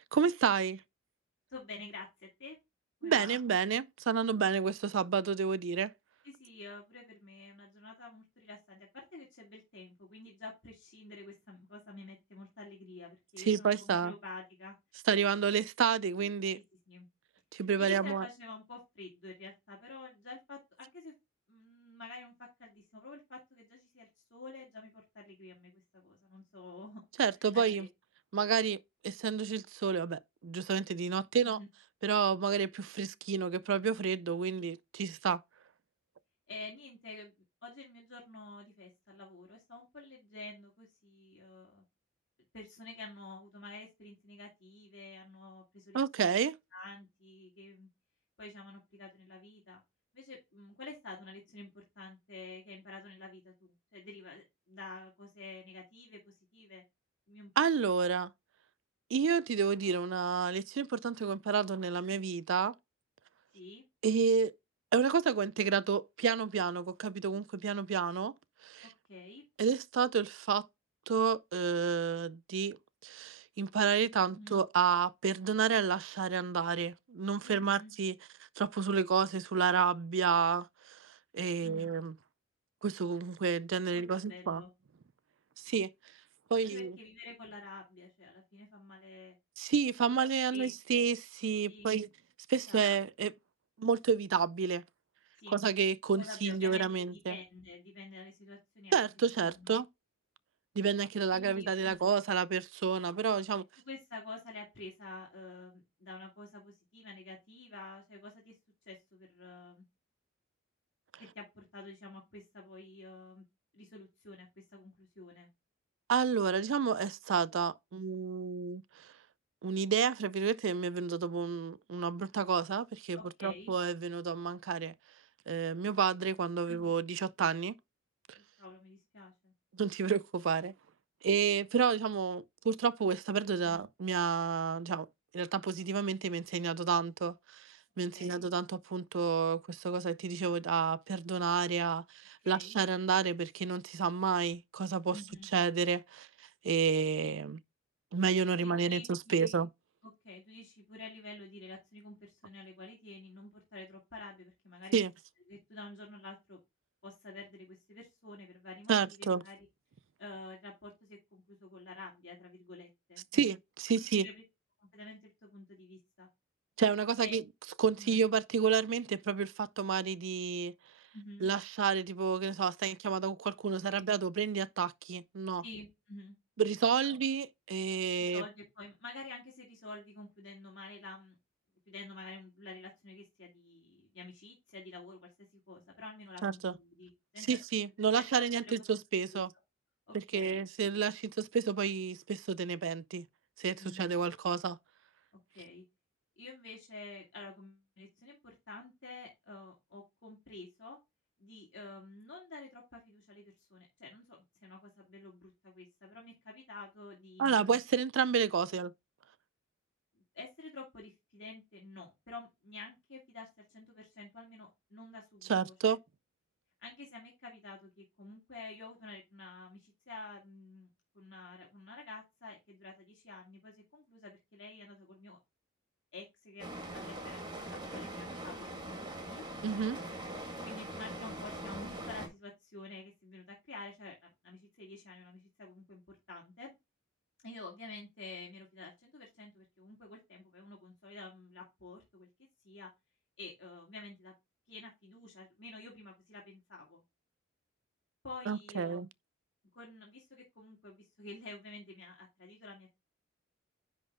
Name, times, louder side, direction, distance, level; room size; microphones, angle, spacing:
voice 1, 0.1-0.8 3.0-5.9 13.4-14.1 15.1-16.6 17.5-18.3 27.2-27.9 28.3-28.8 29.0-31.6 32.0-35.4 45.9-46.6 57.6-58.3 59.1-62.7 64.0-64.5 64.9-68.3 68.6-68.9 69.6-70.7 71.1-72.8 73.0-78.1 78.6-80.7 81.3-82.1 82.8-84.6 85.6-85.9 86.5-86.9 89.6-92.1 92.5-93.3 93.8-94.8 95.5-97.4 98.9-99.9 100.8-103.6 116.1-118.8 119.6-124.9 125.5-127.7 129.7-130.7 131.2-135.1 135.3-137.3 138.0-145.2 145.5-146.3 146.6-147.6 148.1-149.7 154.9-155.1 158.9-159.4 163.3-164.3 166.8-167.4 167.8-170.7 171.4-175.6 176.6-178.4 186.4-186.7 187.5-189.5 190.1-193.3 193.6-194.8 207.4-208.9 215.5-216.0 229.6-230.0 248.5-249.1, right 6 dB, 70° right, 0.4 m, -30 dB
voice 2, 1.5-2.6 3.0-3.4 6.2-14.8 16.5-17.1 17.8-21.1 21.5-27.0 27.5-27.9 31.4-31.7 36.5-37.3 37.6-41.8 42.5-46.3 46.7-47.9 48.4-49.8 50.1-56.8 57.3-57.5 63.5-63.8 68.8-69.5 74.3-74.6 77.4-77.9 81.6-81.9 83.9-84.7 86.5-89.4 90.1-90.7 91.7-92.0 92.5-92.8 95.4-95.6 96.2-98.9 99.5-99.7 101.3-102.0 103.8-108.6 108.9-109.8 111.2-113.4 113.7-115.5 123.1-123.7 126.7-126.9 128.4-129.5 133.6-133.8 138.1-138.5 142.4-142.8 145.1-145.5 148.6-149.6 150.0-155.0 155.5-156.6 157.0-159.6 160.2-163.5 164.1-164.4 164.8-166.3 167.2-167.4 168.0-168.2 171.1-171.5 173.9-174.1 175.6-176.4 177.0-177.2 178.2-181.4 181.9-185.3 185.7-187.6 188.1-189.0 189.3-189.4 190.1-190.6 193.8-194.1 195.5-195.8 196.4-201.0 201.4-207.8 208.7-208.8 210.3-215.9 216.8-220.9 221.1-225.4 226.1-226.7 226.9-229.4 230.6-236.8 237.4-242.3 242.6-242.9 243.4-244.3 244.7-247.0 248.2-249.0 249.8-252.9, left 3 dB, 60° left, 2.3 m, -49 dB
sound 1, 226.6-232.3, right 1 dB, 25° right, 1.9 m, -42 dB
10.5 x 3.8 x 3.6 m
head